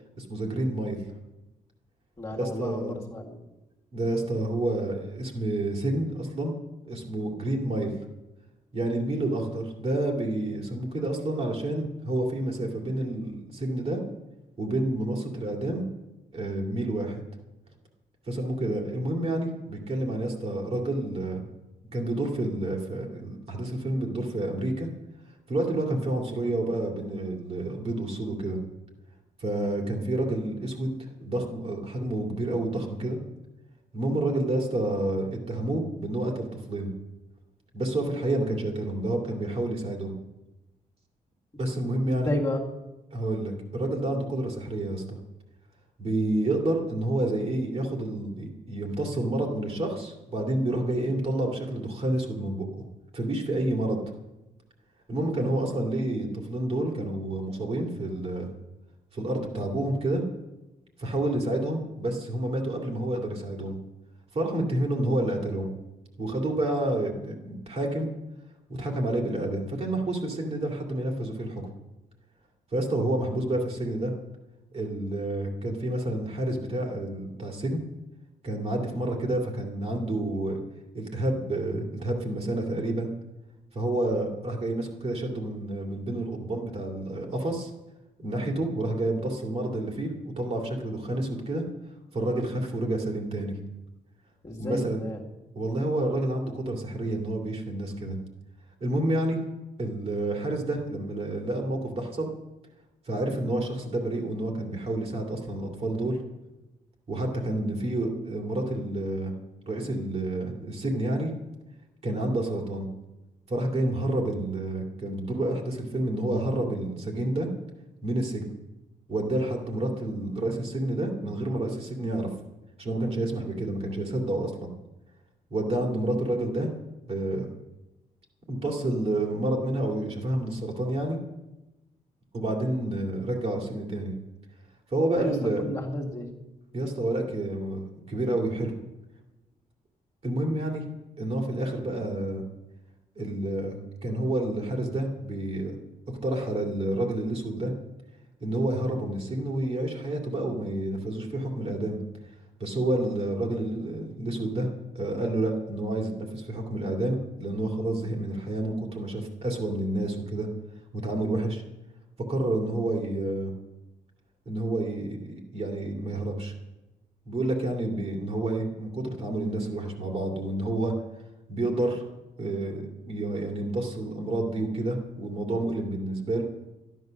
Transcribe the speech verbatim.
اسمه ذا جرين مايل. لا يا لا والله أول مرة اسطى، أسمع. ده يا اسطى هو اسم سجن اصلا، اسمه جرين مايل، يعني الميل الاخضر. ده بيسموه كده اصلا علشان هو في مسافه بين السجن ده وبين منصه الاعدام آه، ميل واحد، فسموه كده. المهم يعني بيتكلم عن يا اسطى راجل آه، كان بيدور في, ال- في احداث الفيلم بتدور في امريكا في الوقت اللي هو كان فيه عنصريه وبقى بين البيض والسود وكده. فكان في راجل اسود ضخم، حجمه كبير قوي ضخم كده. المهم الراجل ده يا اسطى اتهموه بان هو قتل طفلين، بس هو في الحقيقه ما كانش قتلهم، ده هو كان بيحاول يساعدهم. بس المهم إزاي يعني بقى؟ هقول لك الراجل ده عنده قدره سحريه يا اسطى، بيقدر ان هو زي ايه ياخد ال... يمتص المرض من الشخص، وبعدين بيروح جاي ايه مطلع بشكل دخان اسود من بقه، فبيشفي اي مرض. المهم كان هو اصلا ليه الطفلين دول كانوا مصابين في ال... في الارض بتاع ابوهم كده، فحاول يساعدهم بس هم ماتوا قبل ما هو يقدر يساعدهم، فراح متهمينه ان هو اللي قتلهم، وخدوه بقى اتحاكم، واتحكم عليه بالاعدام. فكان محبوس في السجن ده لحد ما ينفذوا فيه الحكم. فيسطا وهو محبوس بقى في السجن ده، ال- كان في مثلا حارس بتاع بتاع السجن كان معدي في مره كده، فكان عنده التهاب التهاب في المثانه تقريبا، فهو راح جاي ماسكه كده شده من من بين القضبان بتاع القفص من ناحيته، وراح جاي امتص المرض اللي فيه وطلع في شكل دخان اسود كده، فالراجل خف ورجع سليم تاني إزاي يا مثلا. جدعان؟ والله هو الراجل عنده قدره سحريه ان هو بيشفي الناس كده. المهم يعني الحارس ده لما لقى الموقف ده حصل، فعرف ان هو الشخص ده بريء، وان هو كان بيحاول يساعد اصلا الاطفال دول. وحتى كان في مرات ال- رئيس ال- السجن يعني كان عندها سرطان، فراح جاي مهرب ال- كان بتدور بقى احداث الفيلم ان هو هرب السجين ده من السجن، واداه لحد مرات ال- رئيس السجن ده من غير ما رئيس السجن يعرف، عشان هو ما كانش يسمح بكده، ما كانش يصدقه اصلا. وداه عند مرات الراجل ده آه، امتص المرض منها او شفاها من السرطان يعني، وبعدين آه، رجعه السجن تاني. فهو بقى إيه يا اسطى كل ال- الأحداث دي؟ يا اسطى ولاء ك- كبير قوي حلو. المهم يعني ان هو في الاخر بقى ال... كان هو الحارس ده بيقترح على الراجل الاسود ده ان هو يهرب من السجن ويعيش حياته بقى وما ينفذوش فيه حكم الاعدام. بس هو الراجل الاسود ده آه، قال له لا، ان هو عايز يتنفذ فيه حكم الاعدام، لان هو خلاص زهق من الحياه من كتر ما شاف اسوأ من الناس وكده وتعامل وحش. فقرر ان هو ي... ان هو ي... يعني ما يهربش. بيقول لك يعني ب- ان هو ايه من كتر تعامل الناس الوحش مع بعض، وان هو بيقدر آه، ي- يعني يمتص الامراض دي وكده، والموضوع مؤلم بالنسبه له.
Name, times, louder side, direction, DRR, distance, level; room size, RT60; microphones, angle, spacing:
voice 1, 0.2-1.0 2.4-3.0 3.9-6.5 6.8-7.9 8.7-14.0 14.6-15.8 16.3-17.2 18.3-21.4 21.9-24.9 25.5-28.6 29.4-33.2 33.9-36.9 37.7-40.1 41.6-42.3 43.1-45.2 46.0-52.8 53.1-54.0 55.1-58.5 59.1-60.2 61.0-63.7 64.3-65.7 66.2-68.1 68.7-71.6 72.7-74.1 74.7-77.8 78.4-80.6 80.9-83.1 83.7-87.7 88.2-91.6 92.1-93.6 94.6-95.0 95.6-98.2 98.8-99.4 99.8-102.3 103.1-106.2 107.1-109.3 109.7-111.3 112.0-112.9 113.5-117.5 118.0-118.4 119.1-122.3 122.8-124.7 125.5-126.7 127.1-127.5 128.5-131.2 132.3-134.1 134.9-135.6 136.7-138.7 140.2-140.8 141.2-142.4 143.2-143.8 144.0-145.8 146.2-147.7 148.4-152.0 152.6-154.7 154.9-160.5 160.9-161.6 162.3-163.5 164.5-166.5 167.3-170.9 171.5-172.0 172.4-176.4, right 1 dB, 40° right, 1 dB, 2.6 m, -29 dB
voice 2, 2.2-3.4 42.1-42.6 94.4-95.2 135.2-136.3, left 1 dB, 20° left, -1 dB, 2.0 m, -32 dB
13.0 x 11.5 x 6.5 m, 1.0 s
wide cardioid pair, 165°, 15 cm